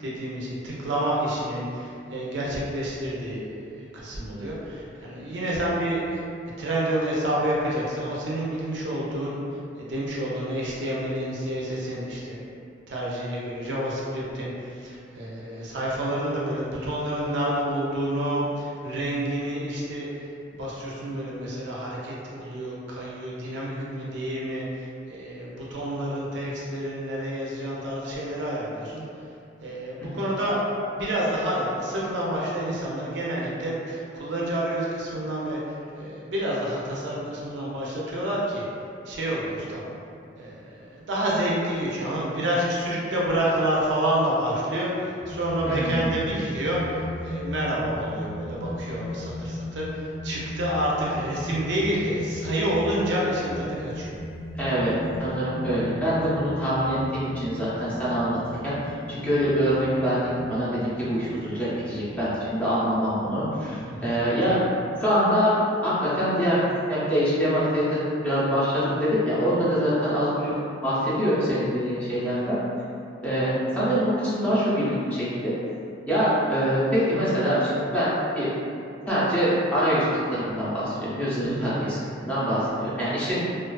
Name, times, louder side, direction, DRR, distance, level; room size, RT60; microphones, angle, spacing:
voice 1, 0.0-6.2 6.6-9.4 9.8-12.4 12.9-29.0 29.6-30.6 30.9-38.6 39.1-39.8 40.4-54.1 63.8-64.1 81.4-81.7, right 1 dB, 70° right, -5 dB, 0.5 m, -29 dB
sound 1, 45.2-65.1, left 1 dB, 65° left, 0.9 m, -37 dB
voice 2, 45.7-46.2 54.6-54.9 55.2-58.4 58.6-64.6 65.0-65.5 65.8-66.6 66.9-70.5 70.8-72.6 73.2-75.5 76.1-78.5 79.1-83.4, equal, 10° left, -11 dB, 0.5 m, -24 dB
2.4 x 2.3 x 2.2 m, 2.5 s
head